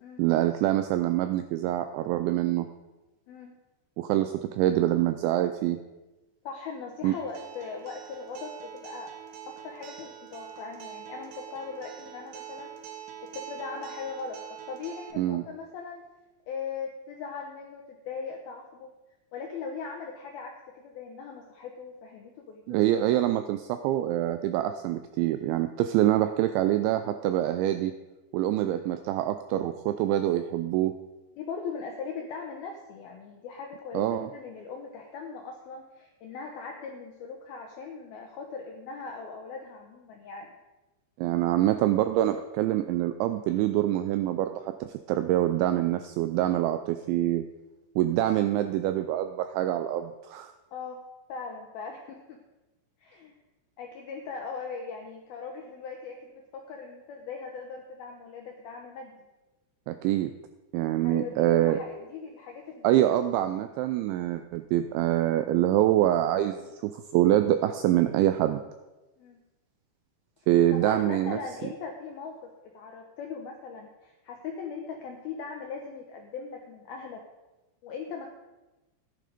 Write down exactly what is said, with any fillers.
إمم. اللي قالت لها مثلًا لمّا ابنِك يزعّق قرّبي منّه إمم. وخلّي صوتِك هادي بدل ما تزعّقي فيه. صح النصيحة إمم. وقت وقت الغضب بتبقى أكتر حاجة إحنا مش متوقعينها، يعني أنا متوقعة دلوقتي إن أنا مثلًا الطفل ده عمل حاجة غلط، فالطبيعي إن إمم. الأم مثلًا آآ تزعل منّه، تتضايق، تعاقبه، ولكن لو هي عملت حاجة عكس كده زي إنها نصحته وفهّمته بهدوء هي هي لمّا تنصحه آآ هتبقى أحسن بكتير، يعني الطفل اللي أنا باحكي لِك عليه ده حتى بقى هادي والأم بقت مرتاحة أكتر وأخواته بدؤوا يحبوه. دي برضه من أساليب الدعم النفسي، يعني دي حاجة كويسة آه. جدًا إن الأم تهتم أصلًا إنها تعدِّل من سلوكها عشان خاطر ابنها أو أولادها عمومًا يعني. يعني عامةً برضه أنا باتكلّم إن الأب ليه دور مهم برضه حتى في التربية والدعم النفسي والدعم العاطفي والدعم المادي ده بيبقى أكبر حاجة على الأب. آه، فعلًا، فعلًا. أكيد أنت آه، يعني كراجل دلوقتي أكيد بتفكّر إن أنت إزاي هتقدر تدعم ولادك دعم مادي. أكيد. يعني أيوه، دي آآ الح دي الحاجات أي المهمة. أب عامةً بيبقى اللي هو عايز يشوفه في ولاده أحسن من أي حد. إمم. في طب هل دعم مثلًا نفسي. أنت في موقف اتعرّضت له مثلًا حسّيت إن أنت كان في دعم لازم يتقدّم لك من أهلك وأنت ما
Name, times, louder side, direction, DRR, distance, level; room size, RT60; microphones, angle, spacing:
voice 1, 0.2-2.7 4.0-5.8 7.0-7.2 15.2-15.4 22.7-27.9 28.3-30.9 33.9-34.3 41.2-44.5 44.8-47.4 48.0-50.5 59.9-60.3 60.7-61.8 62.8-68.6 70.5-71.4, right 13 dB, 85° right, 9 dB, 2.6 m, -25 dB
voice 2, 3.3-3.6 6.4-9.1 9.5-12.7 13.2-14.4 14.7-16.0 16.5-18.9 19.3-22.8 28.6-28.9 31.4-40.5 50.7-51.0 51.3-52.4 53.0-53.3 53.8-59.2 61.0-62.9 69.2-69.4 70.4-77.2 77.8-78.3, left 5 dB, 80° left, 2 dB, 2.2 m, -39 dB
Acoustic guitar, 7.1-15.1, right 10 dB, 70° right, 2.9 m, -44 dB
15.0 x 10.5 x 5.1 m, 1.1 s
omnidirectional pair, 5.9 m